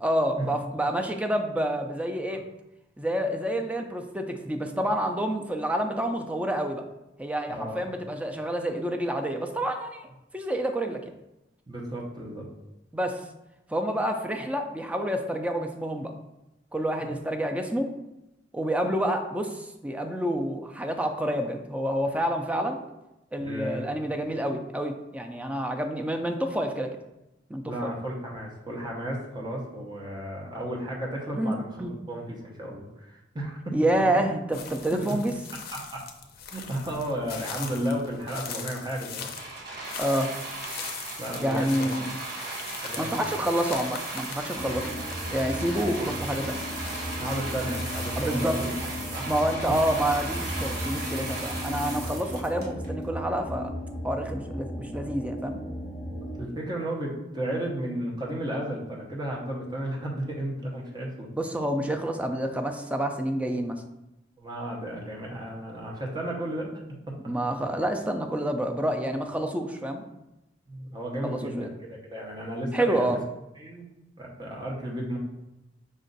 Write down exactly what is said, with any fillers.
اه بقى, بقى ماشي كده ب- بزي ايه، زي زي اللي هي البروستاتكس دي، بس طبعا عندهم في العالم بتاعهم متطوره قوي بقى. هي هي حرفيا اه بتبقى شا- شغاله زي الايد والرجل العاديه، بس طبعا يعني مفيش زي ايدك ورجلك يعني. بالظبط بالظبط. بس فهم بقى في رحله بيحاولوا يسترجعوا جسمهم بقى، كل واحد يسترجع جسمه. وبيقابلوا بقى، بص بيقابلوا حاجات عبقريه بجد. هو هو فعلا فعلا ال- امم. الانمي ده جميل قوي قوي يعني. انا عجبني من, من توب فايف كده كده، من توب لا، فايف. فول حماس فول حماس خلاص، واول حاجه تخلص بعد ما اخلص ون بيس ان شاء الله. ياه، انت أنت ابتديت في ون بيس؟ اه الحمد لله، وفي الحلقه سبعمية وحاجه دلوقتي. اه لا بجد يعني يعني ما انصحكش يعني تخلصوا عامة، ما انصحكش تخلصوا يعني، سيبه وروح لحاجة تانية. هقعد استنى هقعد آه، استنى بالظبط. لما ما هو انت اه ما دي مشكلة، دي مشكلتها فعلا. انا انا مخلصه حاليا ومستني كل حلقة، فهو الرخم مش لذ- مش لذيذ يعني، فاهم؟ الفكره ان هو بيتعرض من قديم الازل، فانا كده هفضل مستني لحد امتى ومش هيخلص. بص هو مش هيخلص قبل خمس سبع سنين جايين مثلا. ما ده جميل، انا أنا مش هستنى كل ده. ما خ... لا استنى كل ده بر- برأيي يعني، ما تخلصوش فاهم؟ هو ما جامد تخلصوش جدا بجد. كده كده يعني، انا لسه حلو في لسه اه. في ارك البيج مام.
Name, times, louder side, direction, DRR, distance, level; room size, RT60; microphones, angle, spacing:
voice 1, 0.0-2.4 3.0-6.8 7.2-10.1 10.3-11.1 12.9-13.2 13.7-16.1 16.7-17.9 18.5-22.8 23.3-27.0 27.5-27.9 31.3-32.0 33.7-35.3 40.0-40.3 41.4-42.1 43.0-44.9 45.3-46.6 48.2-48.6 49.3-53.7 54.0-55.6 61.3-63.8 67.3-70.0 71.2-71.7 72.7-73.2, right 1 dB, 5° right, 4 dB, 0.4 m, -28 dB
voice 2, 7.5-7.9 11.7-12.5 23.4-23.9 27.7-33.8 34.9-35.1 35.7-36.0 36.5-39.3 41.2-41.8 42.8-43.4 47.2-48.7 49.1-49.3 56.4-61.3 64.4-66.8 67.1-67.2 70.7-73.1 73.6-73.8 74.2-75.2, right 1 dB, 25° right, -2 dB, 0.8 m, -33 dB
sound 1, 34.5-48.3, left 6 dB, 55° left, 0.5 m, -42 dB
sound 2, 39.4-53.0 53.8-53.9, right 2 dB, 60° right, 1.1 m, -36 dB
sound 3, 44.5-56.4, left 1 dB, 30° left, 1.1 m, -36 dB
5.2 x 2.4 x 3.9 m, 0.94 s
head